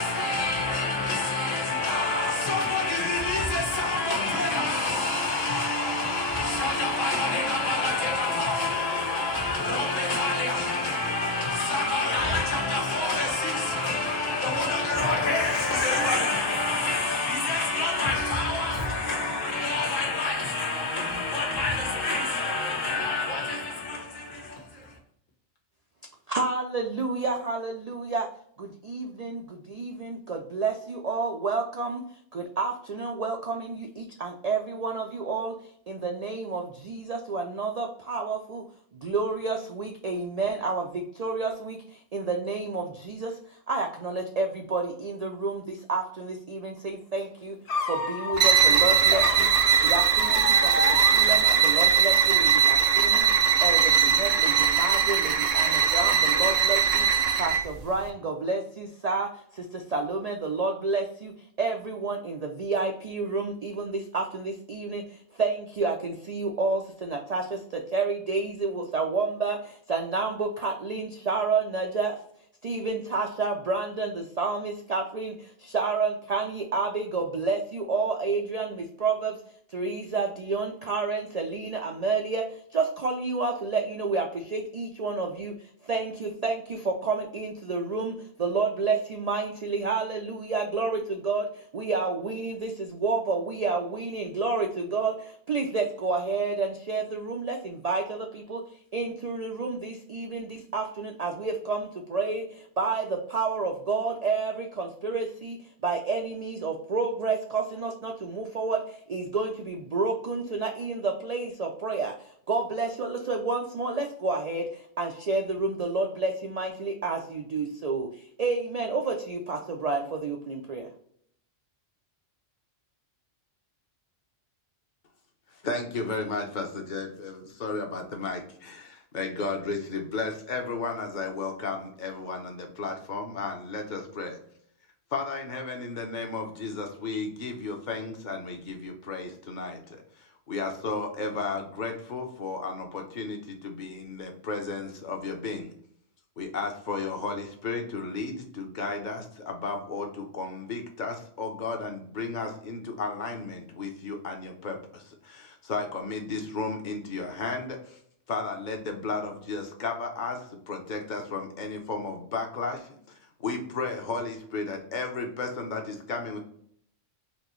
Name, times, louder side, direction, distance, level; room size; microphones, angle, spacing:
voice 1, 0.0-24.9, left 3 dB, 90° left, 1.5 m, -27 dB
voice 2, 26.3-28.3 28.6-32.0 32.3-35.5 35.9-38.6 38.9-47.6 47.9-49.5 49.8-72.2 72.6-79.4 79.7-85.5 85.8-98.6 98.9-120.9, right 4 dB, 65° right, 0.3 m, -30 dB
sound 1, 47.7-51.8, left 4 dB, 65° left, 0.3 m, -31 dB
sound 2, 48.3-57.7, right 7 dB, 85° right, 0.9 m, -21 dB
voice 3, 125.5-134.4 135.1-145.7 146.4-158.0 158.3-162.9 163.4-166.4, left 4 dB, 45° left, 0.8 m, -33 dB
4.2 x 2.8 x 3.0 m
omnidirectional pair, 1.3 m